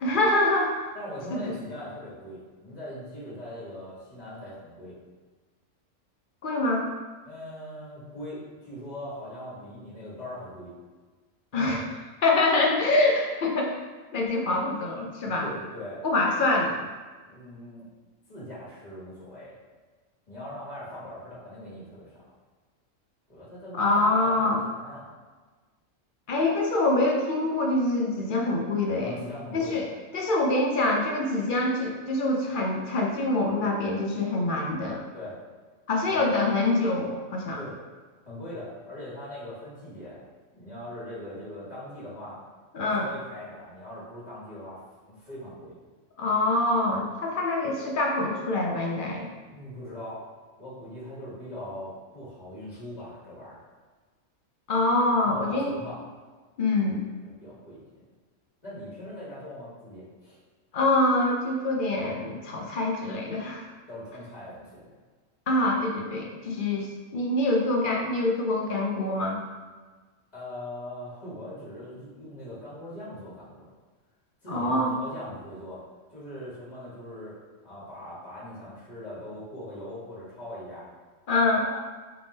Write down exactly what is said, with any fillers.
但是我听说那曲调也特别贵，你在即使在这个西南它也很贵。贵吗？嗯，贵，据说好像比你那个杆儿还贵。那进房子了是吧？对对，不划算的。嗯，自家吃无所谓，你要让外面饭馆吃，他肯定给你特别少，主要他这外面卖的不值钱哦，啊。哎，但是我没有听过，就是纸浆很贵的哎。纸浆很贵。但是，但是我跟你讲，这个纸浆就就是产产自于我们那边，就是很难的，对，好像要等很久，好像。对，很贵的，而且它那个分季节，你要是这个这个当季的话，呃，稍微嗯，便宜点儿；你要是不是当季的话，非常贵。哦，他他那个是大棚出来的吧？应该。嗯，不知道，我估计它就是比较不好运输吧，这玩意儿不哦，我觉得，保存吧，嗯。就比较贵一些。那你平时在家做吗？自己啊，就做点炒菜之类的。都是川菜的东西。啊，对对对，就是你你有做干，你有做过干锅吗？呃，我只是用那个干锅酱做干锅，自己是调哦酱不会做，就是什么呢？就是啊，把把你想吃的都过个油或者焯一下，嗯，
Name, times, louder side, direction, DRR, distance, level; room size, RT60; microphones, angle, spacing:
voice 1, 0.0-0.8 1.3-1.4 6.4-6.9 11.5-11.8 12.2-13.7 14.1-15.5 16.0-16.7 23.8-24.6 26.3-29.1 29.5-29.9 30.1-35.1 35.9-37.6 42.7-43.1 46.2-49.3 54.7-55.7 56.6-57.0 60.7-63.7 65.5-69.4 74.5-75.0 81.3-81.7, left 2 dB, 55° left, 0 dB, 0.6 m, -25 dB
voice 2, 0.9-4.9 7.2-10.7 11.6-11.8 15.2-16.5 17.3-17.9 18.3-19.5 20.3-22.3 23.3-25.1 29.0-29.9 35.1-35.4 36.1-36.2 37.5-37.8 38.2-40.2 40.5-42.4 42.8-45.7 49.4-50.2 50.6-53.6 55.2-56.0 56.9-57.0 57.2-57.8 58.6-60.4 63.9-64.9 70.3-73.7 74.4-75.8 76.1-80.9 81.4-81.8, left 1 dB, 30° left, -8 dB, 1.6 m, -41 dB
3.5 x 3.4 x 3.9 m, 1.4 s
omnidirectional pair, 1.3 m